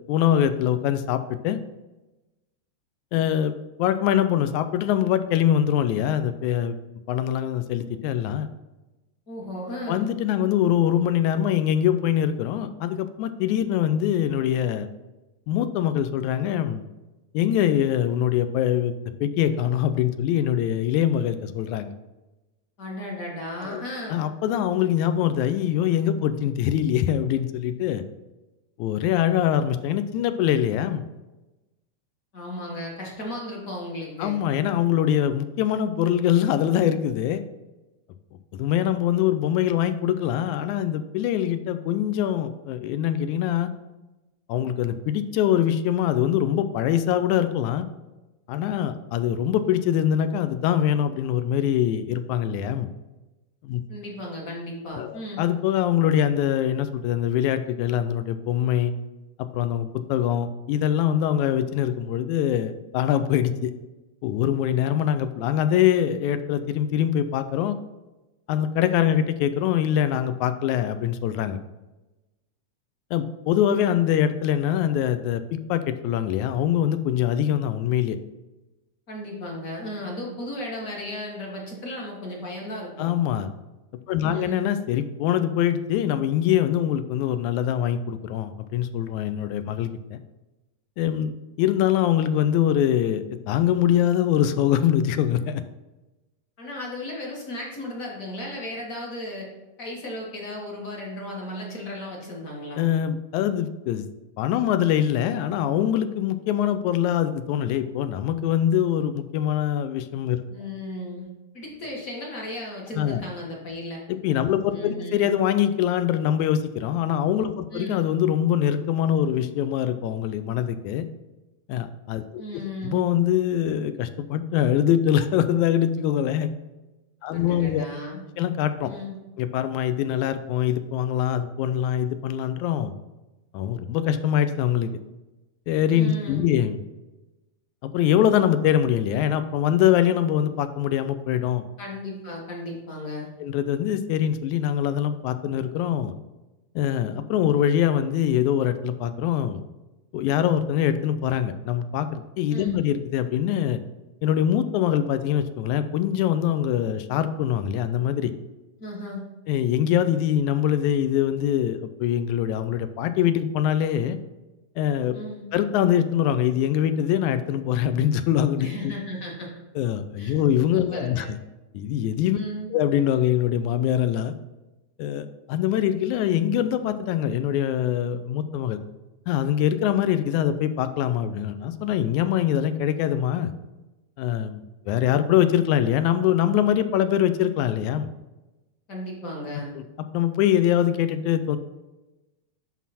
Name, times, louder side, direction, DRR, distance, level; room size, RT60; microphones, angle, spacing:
voice 1, 0.1-1.6 3.1-3.5 3.8-6.7 7.1-8.5 9.9-14.9 15.5-16.8 17.3-18.9 19.2-21.9 23.6-23.8 24.1-28.0 28.8-31.1 34.2-37.4 38.5-43.7 44.5-47.9 48.5-52.9 53.6-53.8 55.0-58.9 59.5-63.7 64.2-67.8 68.5-71.6 73.1-78.2 83.0-83.5 84.1-90.2 91.0-95.6 102.8-104.0 104.4-110.4 113.0-113.2 114.1-121.1 121.7-122.4 122.8-126.5 127.2-127.9 128.4-128.9 129.4-132.9 133.5-134.9 135.7-136.8 137.8-141.6 143.4-146.1 146.8-149.6 150.1-153.8 154.2-158.3 159.5-164.2 164.8-165.2 165.5-168.9 169.8-171.4 171.7-172.4 172.7-174.4 175.0-178.8 179.3-183.5 184.2-184.6 184.9-188.1 189.8-189.9 190.1-191.6, left 10 dB, 80° left, 11 dB, 1.9 m, -23 dB
voice 2, 9.3-10.1 22.8-24.2 32.3-34.4 53.9-55.4 79.1-83.1 84.2-84.7 96.6-99.5 99.8-102.8 110.5-114.0 114.7-115.2 117.7-118.0 122.4-123.0 127.3-128.2 128.8-129.2 135.9-136.4 141.8-143.3 152.5-152.8 158.8-159.2 165.1-165.4 168.6-169.5 170.2-170.3 170.7-171.3 172.3-172.7 188.9-189.7, left 1 dB, 40° left, -2 dB, 1.4 m, -35 dB
11.0 x 4.1 x 4.2 m, 1.1 s
omnidirectional pair, 3.4 m